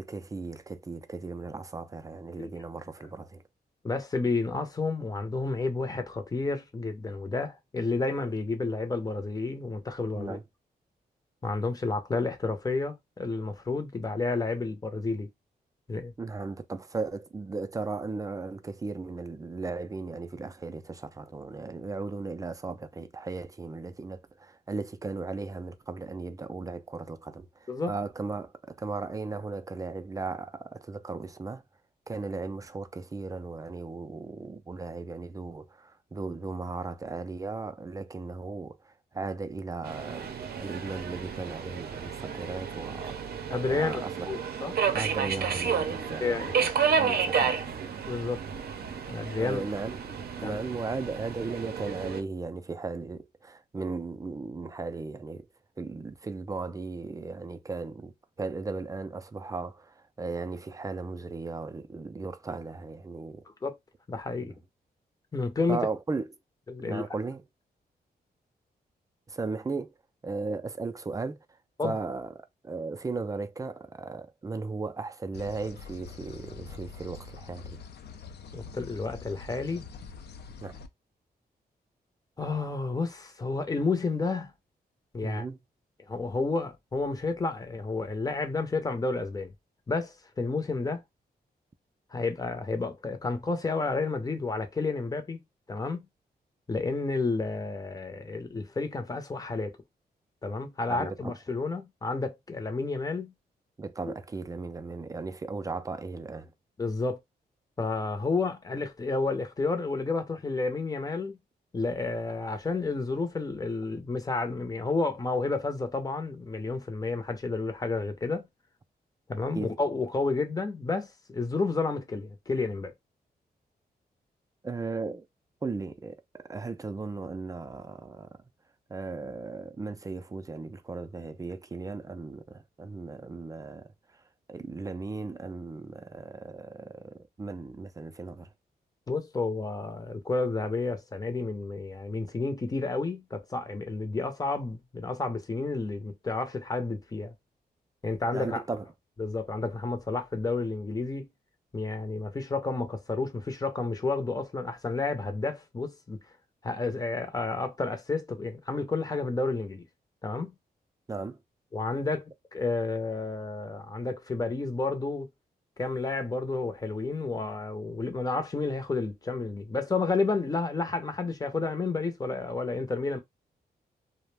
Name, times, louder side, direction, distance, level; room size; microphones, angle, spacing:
voice 1, 0.0-3.4 10.1-10.4 16.2-31.6 32.1-40.3 40.6-44.3 44.9-47.6 49.4-50.0 50.4-55.5 55.8-63.5 64.4-64.5 65.7-66.3 66.8-67.4 69.3-69.9 70.2-71.5 71.8-72.4 72.6-77.8 80.6-80.7 85.2-85.6 100.9-101.4 103.8-106.5 119.5-119.7 124.6-125.3 125.6-128.3 128.9-133.9 134.5-138.5 148.3-148.9 161.1-161.4, right 3 dB, 20° right, 0.3 m, -36 dB
voice 2, 3.8-10.4 11.4-15.3 15.9-16.1 27.7-27.9 43.5-44.8 46.2-46.7 48.1-48.4 49.1-49.6 50.4-50.6 63.5-63.8 64.1-64.5 65.3-65.8 66.7-67.1 71.8-71.9 78.5-79.8 82.4-84.5 85.1-85.5 86.1-89.5 89.9-91.0 92.1-95.4 95.7-96.0 96.7-99.7 100.4-103.3 104.1-104.2 106.8-107.2 107.8-111.4 111.7-118.5 119.3-122.9 139.1-147.3 148.0-148.6 149.2-151.3 151.7-156.2 156.6-159.8 160.2-160.5 161.7-165.3 165.8-173.2, left 3 dB, 20° left, 0.6 m, -31 dB
Subway metro underground, 39.8-52.2, right 6 dB, 70° right, 0.6 m, -31 dB
sound 1, 75.3-80.9, left 5 dB, 80° left, 0.5 m, -45 dB
2.4 x 2.1 x 3.2 m
cardioid pair, 105°, 17 cm